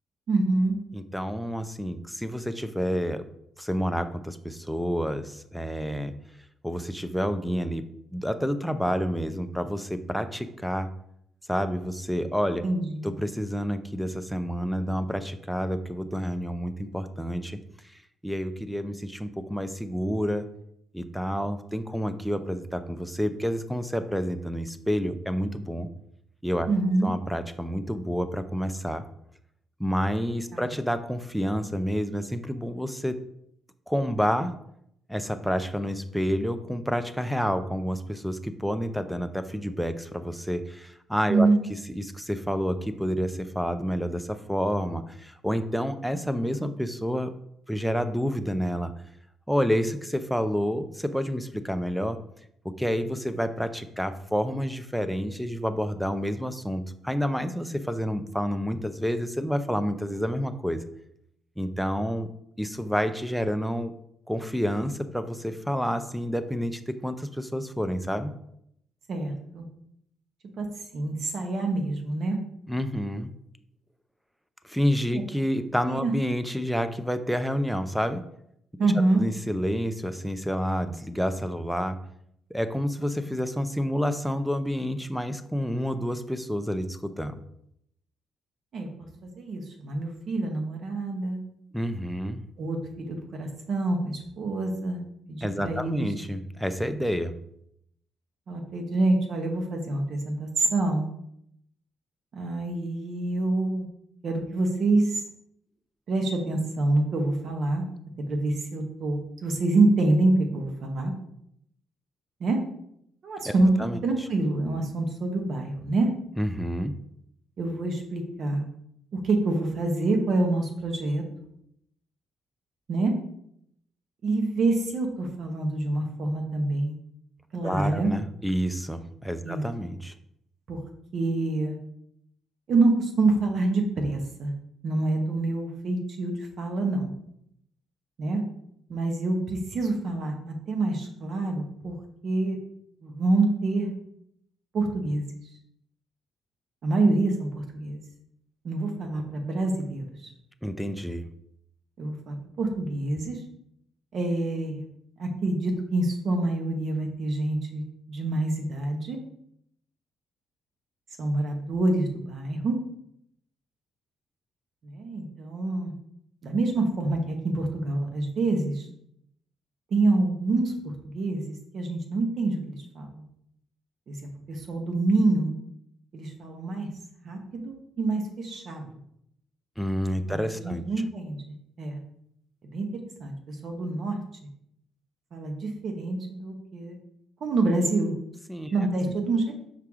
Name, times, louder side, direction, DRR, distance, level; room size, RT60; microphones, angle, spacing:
voice 1, 0.3-0.8 12.6-13.1 26.7-27.1 30.5-30.7 41.3-41.7 69.1-69.7 70.6-70.7 70.9-72.4 75.1-75.2 75.9-76.1 78.8-79.2 88.7-88.9 89.2-91.4 92.6-95.0 95.3-96.1 98.5-101.1 102.3-103.9 104.2-105.2 106.1-107.8 108.3-111.1 112.4-112.6 113.2-113.7 114.0-116.1 117.6-118.6 119.1-121.2 122.9-123.1 124.2-126.9 127.5-128.1 129.4-129.6 130.7-130.8 131.1-131.8 132.7-134.5 134.8-137.1 138.2-138.4 138.9-141.9 142.2-142.6 143.0-143.9 144.7-145.2 146.8-148.0 148.6-150.1 152.0-153.4 154.1-154.8 155.2-157.8 158.1-159.2 161.2-162.8 164.8-165.9 166.4-168.8 169.9-173.2 174.1-175.5 176.1-176.9 177.2-178.9 180.3-182.0 182.6-182.9 183.2-184.2 185.3-187.0 187.4-188.1 188.7-189.5, right 2 dB, 60° right, 3 dB, 1.3 m, -26 dB
voice 2, 0.9-3.2 3.6-6.1 6.6-7.8 8.1-10.9 11.5-12.6 13.0-17.6 17.8-20.5 20.9-25.9 26.4-26.7 27.0-29.0 29.8-33.2 33.9-34.6 35.1-41.5 41.9-47.3 47.7-48.9 49.5-52.2 52.6-60.8 61.6-62.3 62.6-63.9 64.3-68.3 72.7-73.3 74.6-78.2 79.2-82.0 82.5-87.4 91.7-92.4 95.4-97.4 113.4-113.5 113.8-114.0 116.4-117.0 127.6-130.2 150.6-151.3 179.8-180.8 188.5-188.9, equal, ahead, 10 dB, 0.5 m, -29 dB
5.8 x 4.7 x 3.7 m, 0.73 s
cardioid pair, 90°, 0 cm